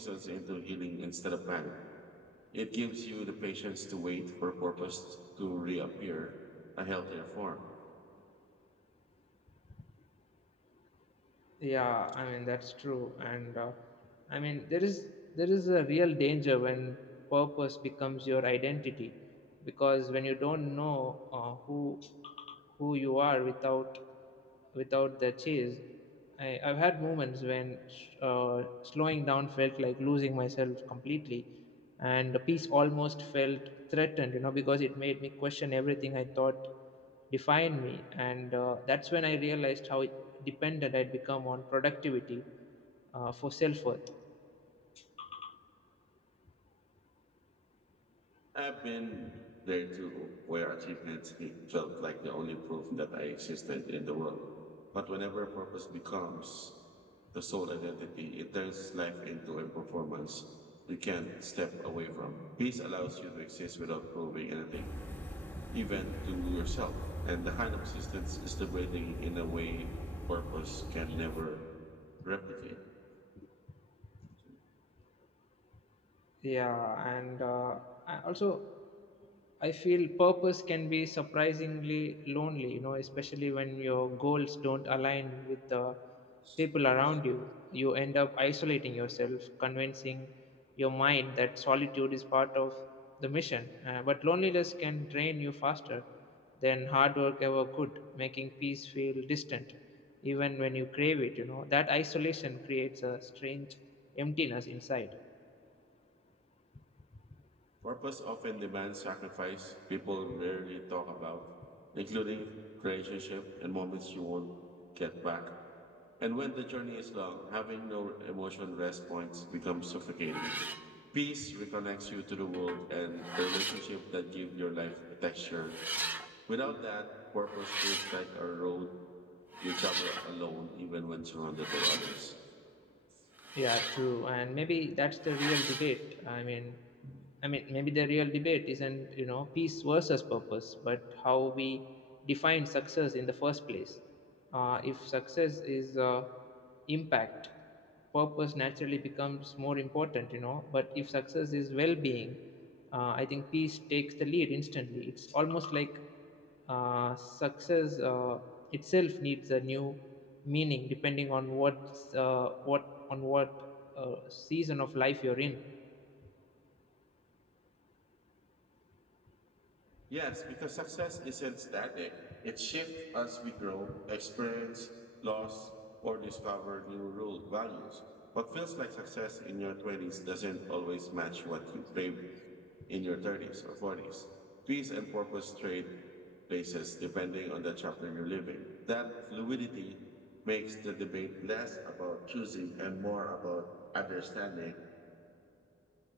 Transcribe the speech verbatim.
into healing instead of panic. It gives you the patience to wait for purpose to reappear a healthier form. Yeah, I mean that's true, and uh, I mean there is there is a real danger when purpose becomes your identity, because when you don't know uh, who who you are without without the chase. I, I've had moments when uh, slowing down felt like losing myself completely, and the peace almost felt threatened, you know, because it made me question everything I thought defined me. And uh, that's when I realized how dependent I'd become on productivity uh, for self worth. I've been there too, where achievements felt like the only proof that I existed in the world. But whenever purpose becomes the sole identity, it turns life into a performance you can't step away from. Peace allows you to exist without proving anything, even to yourself. And the kind of existence is liberating in a way purpose can never replicate. Yeah, and uh, I also I feel purpose can be surprisingly lonely, you know, especially when your goals don't align with the people around you. You end up isolating yourself, convincing your mind that solitude is part of the mission. Uh, but loneliness can drain you faster than hard work ever could, making peace feel distant, even when you crave it, you know. That isolation creates a strange emptiness inside. Purpose often demands sacrifice people rarely talk about, including relationship and moments you won't get back. And when the journey is long, having no emotion rest points becomes suffocating. Peace reconnects you to the world and the relationship that give your life texture. Without that, purpose feels like a road you travel alone even when surrounded by others. Yeah, true. And maybe that's the real debate. I mean, I mean, maybe the real debate isn't, you know, peace versus purpose, but how we define success in the first place. Uh, if success is uh, impact, purpose naturally becomes more important, you know. But if success is well-being, uh, I think peace takes the lead instantly. It's almost like uh, success uh, itself needs a new meaning depending on what uh, what on what uh, season of life you're in. Yes, because success isn't static. It shifts as we grow, experience, loss, or discover new rule values. What feels like success in your twenties doesn't always match what you crave in your thirties or forties. Peace and purpose trade places depending on the chapter you're living. That fluidity makes the debate less about choosing and more about understanding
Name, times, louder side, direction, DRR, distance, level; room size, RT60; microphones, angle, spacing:
voice 1, 0.0-1.8 2.5-5.1 5.4-6.4 6.7-7.6 48.5-49.3 49.6-54.4 54.9-56.7 57.3-60.4 60.9-64.9 65.7-67.0 67.2-69.9 70.3-71.6 72.2-72.8 74.4-74.6 86.5-86.6 107.8-111.4 111.9-112.5 112.8-114.5 115.0-115.5 116.2-120.5 121.1-125.8 126.5-128.9 129.6-132.4 137.0-137.2 170.1-172.1 172.4-174.9 175.2-175.7 176.0-178.0 178.3-182.2 182.9-184.3 184.7-185.9 186.5-190.0 190.4-193.7 193.9-194.7, right 1 dB, 30° right, 4 dB, 1.8 m, -39 dB
voice 2, 11.6-13.8 14.3-15.1 15.3-17.0 17.3-19.1 19.6-23.9 24.7-25.8 26.4-31.4 32.0-33.6 33.9-36.6 37.3-40.1 40.4-42.4 43.1-44.0 45.2-45.6 76.4-78.6 79.6-86.0 86.6-87.5 87.7-90.3 90.8-92.8 93.2-96.0 96.6-99.7 100.2-103.7 104.2-105.1 133.6-136.7 137.4-141.8 142.2-144.0 144.5-146.3 146.9-147.4 148.1-152.4 152.9-155.9 156.7-158.4 158.7-160.0 160.4-163.5 163.9-165.6, left 3 dB, 35° left, 13 dB, 0.6 m, -33 dB
sound 1, 64.7-71.4, equal, 10° left, 1.6 m, -41 dB
sound 2, 119.7-119.9 120.2-120.9 122.5-122.9 123.2-123.9 124.9-125.0 125.7-126.3 127.5-128.2 129.5-130.3 131.6-132.3 133.4-134.1 135.2-135.9, right 2 dB, 10° right, 0.5 m, -37 dB
26.5 x 25.5 x 8.5 m, 2.9 s
head